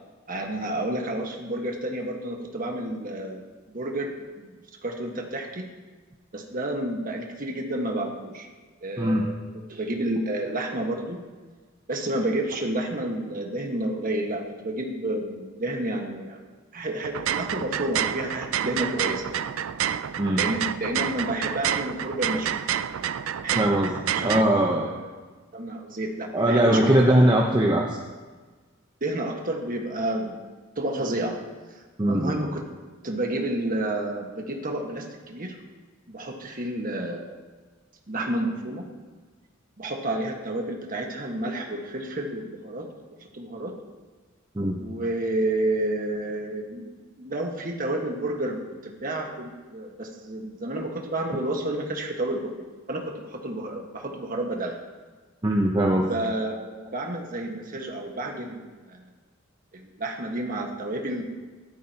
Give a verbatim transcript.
انا اقول لك على وصفه برجر تانية برضه. انا كنت بعمل آه، برجر، افتكرت وانت بتحكي، بس ده بقالي كتير جدا ما بعملوش. آه، امم. كنت بجيب اللحمه برضه، بس ما بجيبش اللحمه الدهن قليل، لا كنت بجيب دهن يعني حته حته لحمه مفرومه فيها حته دهن كويسه. لان امم. لان انا بحب اعمل البرجر مشوي، ما فاهم بحبش قصدي، مش عايز اه. سمنه او زيت، لا اه، بحب لا، يبقى اشوي كده دهن اكتر يبقى احسن. دهن اكتر، بيبقى تبقى فظيعه. امم. فالمهم كنت بجيب ال- بجيب طبق بلاستيك كبير، بحط فيه اللحمه المفرومه، بحط عليها التوابل بتاعتها، الملح والفلفل والبهارات، كنت بحط بهارات. امم. ولو في توابل برجر بتتباع كنت، بس زمان لما كنت بعمل الوصفه دي ما كانش في توابل برجر، فانا كنت بحط البهارات، بحط بهارات بدلها. امم. فاهم قصدي. وبعمل زي مساج او بعجن اللحمه دي مع التوابل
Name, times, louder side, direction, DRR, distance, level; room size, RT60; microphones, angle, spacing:
voice 1, 0.3-3.4 3.7-5.6 6.3-8.5 8.8-11.2 11.9-16.4 16.7-19.3 20.3-22.6 23.3-23.6 24.1-24.5 24.8-25.2 25.5-27.0 27.4-27.8 29.0-30.4 30.7-31.4 32.1-32.6 33.0-35.6 36.1-37.4 38.1-38.9 39.8-42.9 43.3-43.7 44.8-52.5 52.9-54.8 55.9-59.0 59.7-61.2, right 1 dB, 45° right, 1 dB, 1.5 m, -30 dB
voice 2, 9.0-9.3 20.2-20.5 23.5-24.9 26.3-28.0 32.0-32.4 44.5-44.8 55.4-56.1, right 1 dB, 20° right, -1 dB, 0.8 m, -21 dB
sound 1, 17.0-24.4, right 9 dB, 75° right, 0.4 m, -28 dB
15.0 x 12.5 x 2.9 m, 1.4 s
head